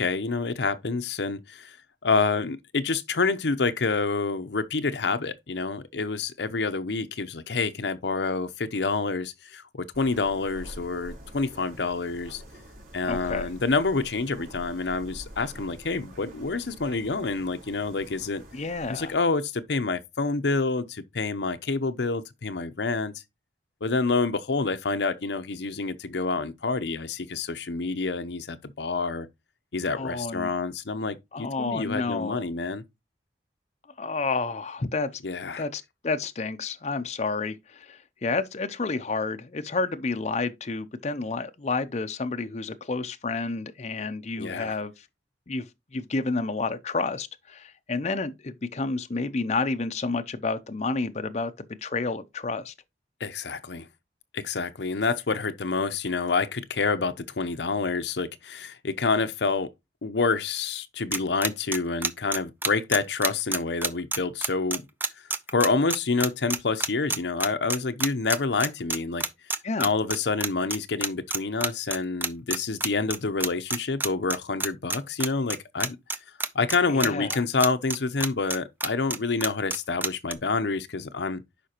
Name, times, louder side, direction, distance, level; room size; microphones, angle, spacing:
voice 1, 0.0-1.8 2.0-12.4 12.9-18.4 18.9-23.1 23.8-29.3 29.7-32.8 35.2-35.6 44.4-44.7 53.2-53.9 54.3-59.7 60.0-64.8 65.5-69.2 69.8-76.0 76.5-81.4, left 4 dB, 75° left, 0.7 m, -27 dB
sound 1, 9.9-19.1, equal, 55° right, 3.7 m, -46 dB
voice 2, 13.0-13.5 18.5-19.2 29.9-30.5 31.3-32.4 34.0-35.1 35.6-45.1 45.5-52.7 69.6-69.9 76.9-77.4, left 3 dB, 40° left, 0.6 m, -30 dB
sound 2, 61.1-80.3, right 3 dB, 10° right, 0.6 m, -27 dB
11.5 x 5.0 x 2.9 m
head